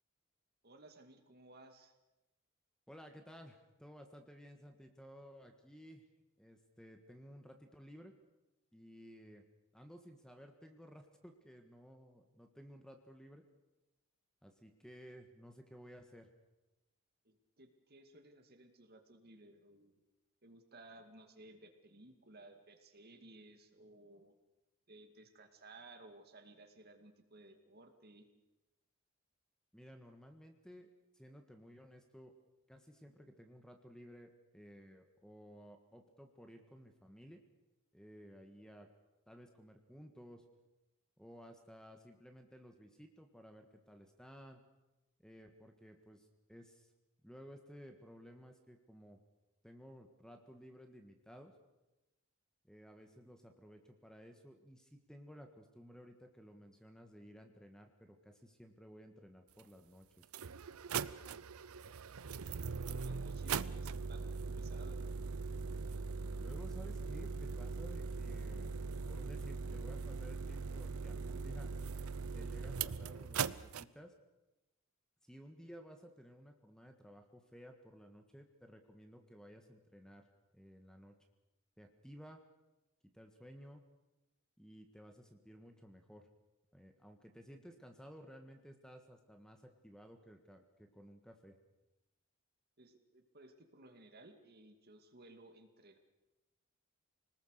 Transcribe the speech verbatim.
Hola Samir, ¿cómo vas? Hola, ¿qué tal? Todo bastante bien, Santi. Todo aquí. Este, tengo un ratito libre y ando sin saber, tengo rato que no, no tengo un rato libre, así que no sé qué voy a hacer. Eh, ¿Qué, qué sueles hacer en tus ratos libres? ¿O ¿Te gusta, no sé, ver películas, ver series o eh, descansar o salir a hacer algún tipo de deporte? Mira, normalmente, siéndote muy honesto, casi siempre que tengo un rato libre, eh, o opto por ir con mi familia, eh, ahí a tal vez comer juntos, o hasta simplemente los visito para ver qué tal están, eh, porque pues es, luego este problema es que como tengo ratos libres limitados, eh, a veces los aprovecho para eso y sí tengo la costumbre ahorita que lo mencionas de ir a entrenar, pero casi siempre voy a entrenar por las noches. Por las noches es bastante pesado. Luego, ¿sabes qué? Te pasa de que, por un decir, te voy a pasar el tiempo y algún día te llega a pasar o lo necesitas. Si un día vas a tener una jornada de trabajo fea por la noche, te recomiendo que vayas a entrenar eh, en la noche. Te activa, quita el sueño y te vas a sentir mucho mejor. Eh, aunque te sientes cansado, realmente estás hasta más activado que, el ca- que con un café. Pues, eh, pero es que por lo general eh, yo suelo entrenar.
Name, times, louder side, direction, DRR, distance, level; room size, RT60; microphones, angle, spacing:
voice 1, 0.6-1.9 17.2-20.0 20.4-24.3 24.9-28.3 62.3-62.7 62.9-65.1 92.8-96.0, right 2 dB, 45° right, 6 dB, 2.4 m, -58 dB
voice 2, 2.9-6.1 6.4-8.1 8.7-9.4 9.7-13.4 14.4-16.3 29.7-32.4 32.7-37.4 37.9-38.9 39.3-40.4 41.2-44.6 45.2-46.9 47.2-49.2 49.6-51.5 52.6-60.3 66.4-68.7 69.0-71.7 72.3-74.1 75.2-80.3 80.5-81.1 81.8-82.4 83.1-83.8 84.6-86.3 86.7-91.6, equal, 5° left, 5 dB, 1.5 m, -56 dB
sound 1, 59.6-59.7 60.2-73.8, right 5 dB, 90° right, 0.7 m, -40 dB
26.5 x 19.5 x 6.7 m, 0.99 s
head